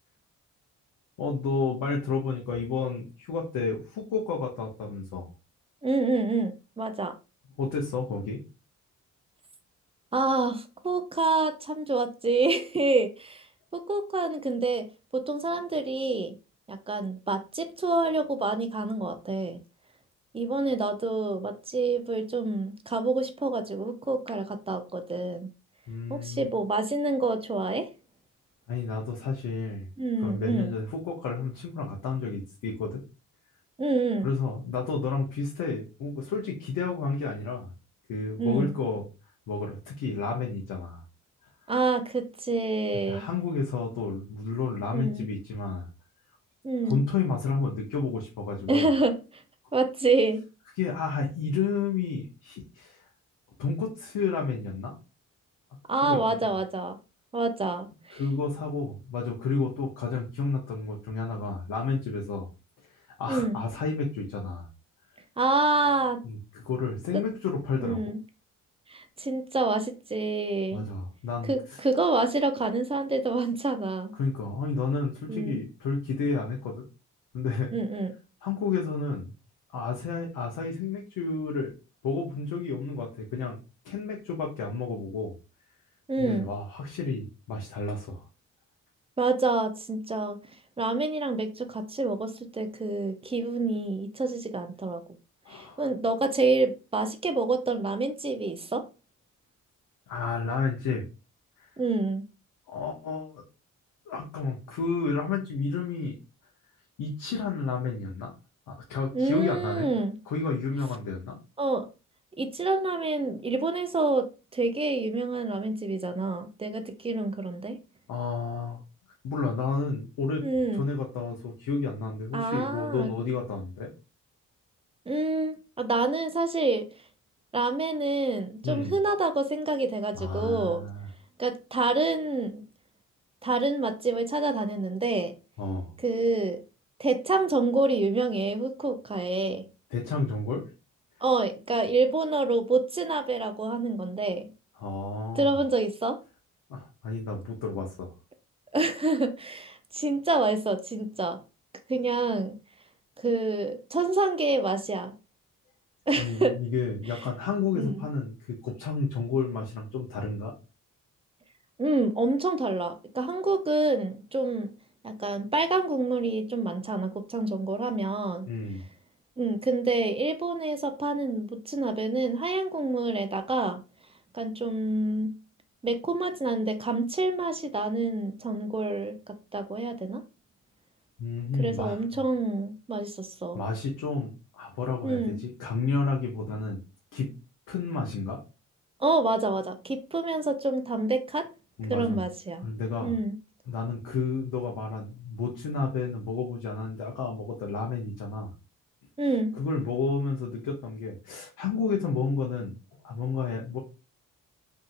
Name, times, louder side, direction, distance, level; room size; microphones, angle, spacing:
voice 1, 1.2-5.3 7.6-8.4 25.9-26.5 28.7-29.9 30.2-33.0 34.2-37.7 38.1-39.1 39.5-41.0 43.1-45.9 46.8-48.9 50.8-53.0 53.6-55.0 56.0-56.5 58.1-62.5 63.2-64.7 66.2-68.1 70.7-71.8 74.2-76.8 77.3-77.7 78.4-79.3 79.7-81.7 82.0-83.6 83.8-85.3 86.2-88.2 95.4-95.8 100.1-101.0 101.6-101.7 102.7-103.4 104.1-106.2 107.0-108.3 108.7-109.9 110.3-111.4 118.1-118.8 119.2-120.5 120.7-123.9 128.6-128.9 130.1-131.1 135.6-135.9 139.9-140.7 144.8-145.5 146.7-148.1 156.2-160.5 168.5-168.8 181.2-182.0 183.5-186.8 187.1-187.3 187.7-188.4 191.8-192.2 192.6-193.2 193.7-198.5 199.2-199.3 199.5-202.7 203.0-203.8, left 4 dB, 80° left, 0.7 m, -31 dB
voice 2, 5.8-7.1 10.1-13.5 13.7-16.4 16.7-19.6 20.3-25.5 26.1-27.9 30.0-30.7 33.8-34.3 38.4-38.7 41.7-43.3 44.9-45.3 46.6-47.0 48.7-49.4 49.7-50.4 55.9-57.0 57.3-58.2 63.3-63.6 65.4-66.2 67.1-67.2 67.8-68.2 68.9-70.8 71.5-74.2 75.3-75.6 77.7-78.1 86.1-86.5 89.2-90.4 90.8-95.0 95.5-98.9 101.8-102.3 109.1-110.1 111.6-111.9 112.4-117.8 120.4-120.8 122.3-123.1 125.1-126.9 127.5-130.8 131.4-132.6 133.4-135.3 136.0-136.6 137.0-139.7 141.2-144.5 145.3-146.2 148.7-151.4 151.9-152.5 153.2-155.1 156.1-156.6 157.7-157.9 161.8-164.7 165.0-168.5 169.4-173.8 174.3-175.3 175.8-180.2 181.6-183.6 185.0-185.4 189.0-191.5 191.9-192.7 193.0-193.4 199.2-199.6, right 3 dB, 20° right, 0.4 m, -27 dB
2.7 x 2.6 x 2.4 m
cardioid pair, 65°, 32 cm